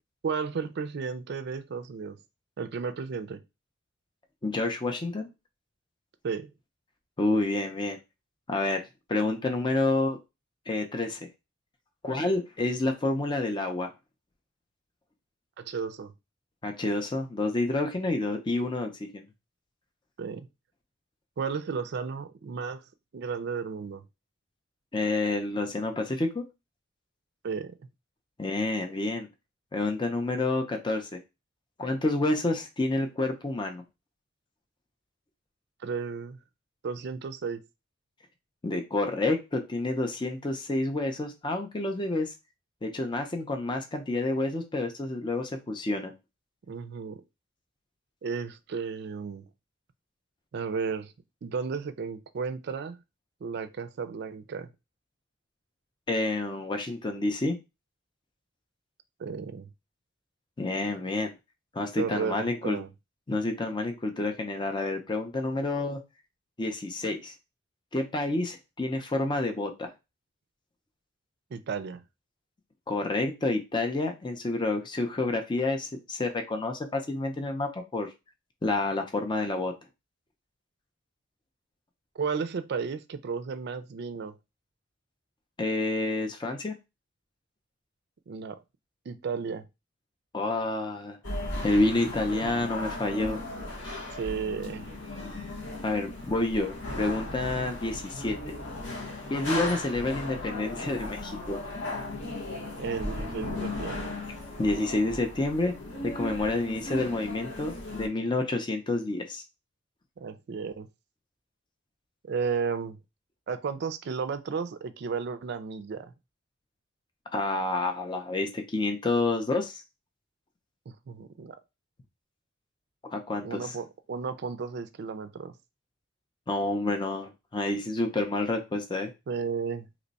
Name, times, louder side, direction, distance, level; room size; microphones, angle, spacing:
voice 1, 0.2-2.2 2.6-3.4 6.2-6.5 15.6-16.1 20.2-20.5 21.4-22.8 23.1-24.0 27.4-27.7 35.8-36.4 36.8-37.6 46.7-47.2 48.2-49.5 50.5-51.1 51.4-53.0 53.4-54.7 59.2-59.7 62.0-62.9 71.5-72.0 82.2-84.4 88.3-88.6 89.1-89.6 92.3-92.4 94.1-94.9 102.8-104.2 110.2-110.9 112.2-113.0 113.5-116.1 120.9-121.6 123.4-125.5 129.3-129.9, right 5 dB, 60° right, 0.4 m, -33 dB
voice 2, 4.4-5.3 7.2-8.0 8.5-8.8 9.1-10.2 10.7-11.2 12.0-13.9 16.6-19.2 24.9-26.4 28.4-29.3 29.7-31.2 31.8-33.8 38.6-42.3 42.8-46.1 56.1-57.6 60.6-61.3 61.7-62.8 63.3-66.0 66.6-67.3 67.9-69.9 72.9-78.1 78.6-79.7 85.6-86.7 90.3-91.2 91.6-93.4 95.8-98.4 99.3-101.6 104.6-105.7 106.0-109.4 117.3-119.8 123.1-123.7 126.5-129.1, left 2 dB, 25° left, 0.5 m, -29 dB
sound 1, 91.2-108.1, left 2 dB, 65° left, 1.1 m, -36 dB
3.0 x 2.2 x 3.9 m
head